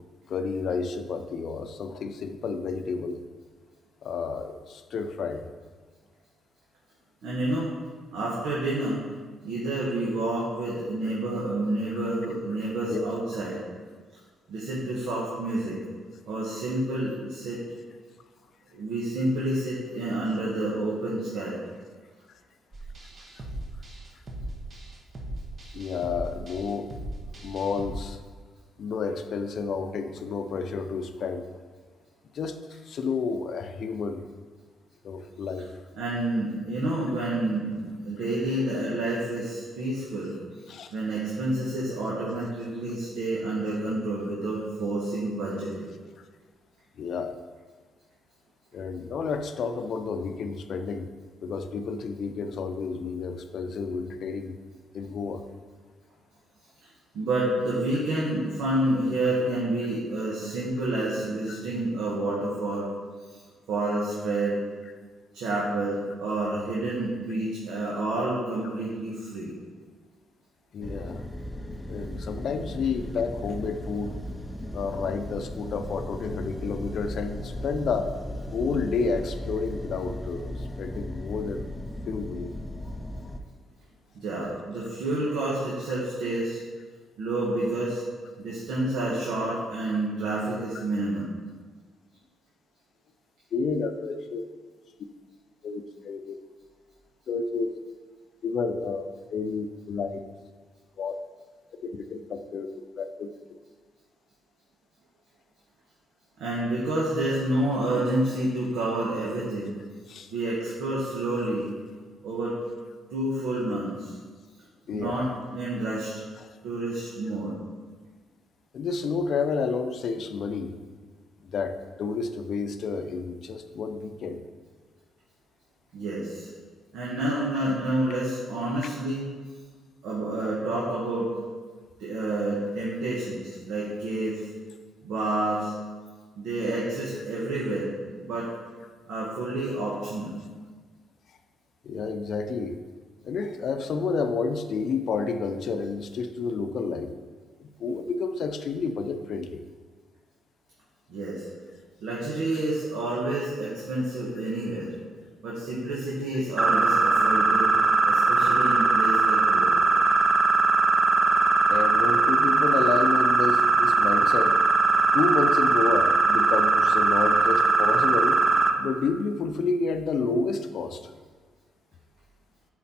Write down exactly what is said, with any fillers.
curry rice chapati or something simple vegetable uh, stir fried. And you know, after dinner, either we walk with neighbor, neighbor, neighbors outside, listen to soft music, or simple sit. We simply sit uh, under the open sky. Yeah, no malls, no expensive outings, no pressure to spend. Just slow uh, human you know, life. And you know, when daily li- life is peaceful, when expenses is automatically stay under control without forcing budget. Yeah. And now let's talk about the weekend spending because people think weekends always mean expensive entertaining in Goa. But the weekend fun here can be as simple as visiting a waterfall, forest trail, chapel, or hidden beach, uh, all completely free. Yeah. And sometimes we pack homemade food, uh, ride the scooter for twenty thirty kilometers and spend the whole day exploring without uh, spending more than few minutes. Yeah, the fuel cost itself stays low because distance are short and traffic is minimal. Even decoration, streets, churches, even uh, daily lights, cost very little compared to petrol cities. And because there's no urgency to cover everything, we explore slowly over two full months, Yeah. not in rushed tourist mode. And this slow travel alone saves money that tourists waste uh, in just one weekend. Yes. And now, now, now let's honestly ab- uh, talk about uh, temptations like caves, bars. They exist everywhere, but are fully optional. Yeah, exactly. And it, if someone avoids daily party culture and sticks to the local life, Goa becomes extremely budget friendly. Yes, luxury is always expensive anywhere, but simplicity is always affordable, especially in place like Goa. And when two people align on this, this mindset, two months in Goa becomes not just possible, but deeply fulfilling at the lowest cost.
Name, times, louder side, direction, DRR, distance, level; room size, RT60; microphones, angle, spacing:
voice 1, 0.3-3.2 4.0-5.4 12.9-13.0 25.7-26.9 27.4-28.2 28.8-31.5 32.3-32.6 32.9-34.3 35.0-35.7 40.7-40.9 47.0-47.4 48.7-51.1 51.4-54.6 54.9-55.4 61.5-61.6 70.7-71.2 71.9-74.2 74.7-78.2 78.5-81.6 82.1-82.5 90.7-90.8 93.5-94.4 95.6-96.4 97.3-97.7 98.4-100.1 101.0-101.1 101.8-102.7 103.0-103.3 110.1-110.3 114.9-115.3 116.4-116.5 118.7-120.8 121.4-124.4 141.8-142.8 143.2-147.1 147.6-149.6 161.7-164.6 165.1-168.4 168.8-171.0, left 4 dB, 65° left, 8 dB, 0.5 m, -30 dB
voice 2, 7.2-7.7 8.1-9.0 9.4-13.6 14.5-15.8 16.3-17.6 18.7-21.6 35.9-40.4 40.9-45.9 57.1-62.9 63.3-63.4 63.7-64.6 65.3-69.5 84.1-86.6 87.2-88.0 88.4-91.3 106.4-109.7 110.3-111.7 112.2-112.6 113.1-114.1 114.9-116.2 116.6-117.5 125.9-126.5 126.9-129.3 130.0-131.3 132.0-134.5 135.0-135.7 136.4-137.9 138.1-138.5 139.1-140.4 151.1-151.5 152.0-154.9 155.4-157.7 158.0-159.8, right 1 dB, 80° right, -5 dB, 1.3 m, -29 dB
sound 1, 22.7-28.0, right 1 dB, 40° right, 1.1 m, -38 dB
sound 2, 70.8-83.4, left 1 dB, 15° left, 0.5 m, -36 dB
sound 3, 156.6-168.7, right 3 dB, 25° right, 0.7 m, -20 dB
8.2 x 4.3 x 4.3 m, 1.5 s
cardioid pair, 90°, 0 cm